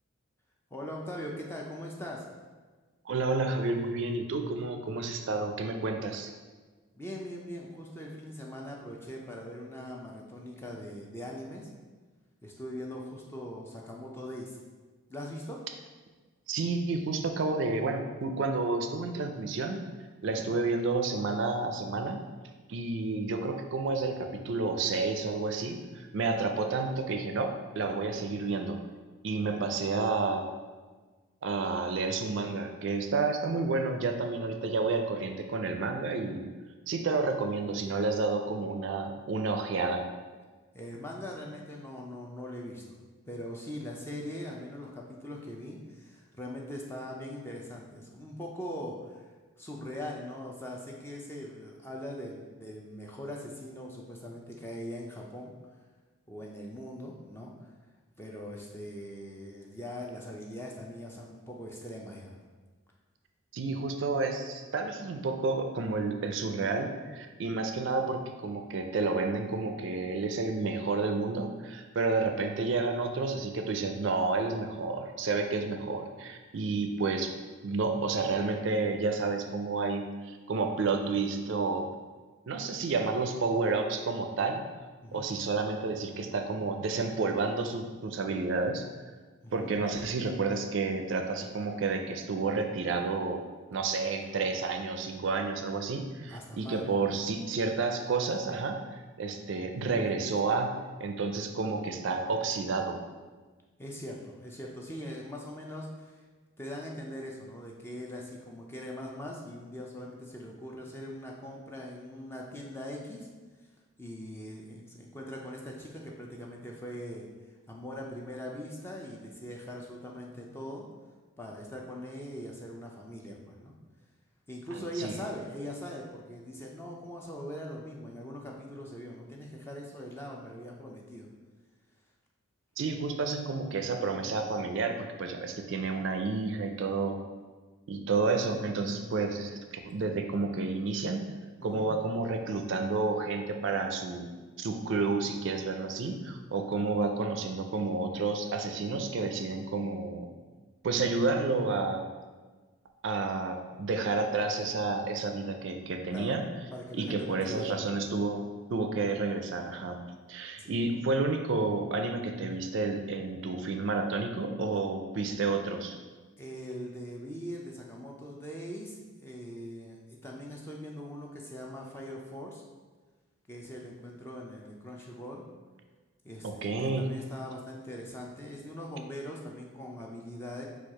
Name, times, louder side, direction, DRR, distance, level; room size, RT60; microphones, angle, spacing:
voice 1, 0.7-2.3 6.9-11.7 12.4-14.6 15.1-15.6 20.3-20.5 40.7-43.0 43.3-49.2 49.6-55.5 56.3-57.7 58.2-62.4 85.0-85.3 89.4-89.8 96.3-96.8 99.4-99.5 103.8-106.2 106.6-113.3 114.0-117.3 117.7-120.9 121.4-123.7 124.5-131.3 141.6-141.9 156.1-156.4 156.7-158.0 160.6-160.7 166.4-172.6 173.5-175.4 176.2-180.6, equal, 10° left, -1 dB, 0.4 m, -41 dB
voice 2, 3.1-6.3 16.5-19.8 20.2-22.2 22.7-28.8 29.2-30.5 31.4-36.4 36.9-40.0 63.5-77.3 77.6-81.9 82.5-84.6 85.1-88.8 89.5-93.4 93.7-100.7 101.0-103.0 124.7-125.1 132.8-137.2 137.9-141.3 141.6-144.3 144.6-150.3 150.8-152.1 153.0-156.4 156.9-158.4 158.7-160.0 160.3-166.0 176.4-177.1, right 3 dB, 65° right, 5 dB, 0.4 m, -30 dB
4.4 x 2.4 x 4.7 m, 1.3 s
head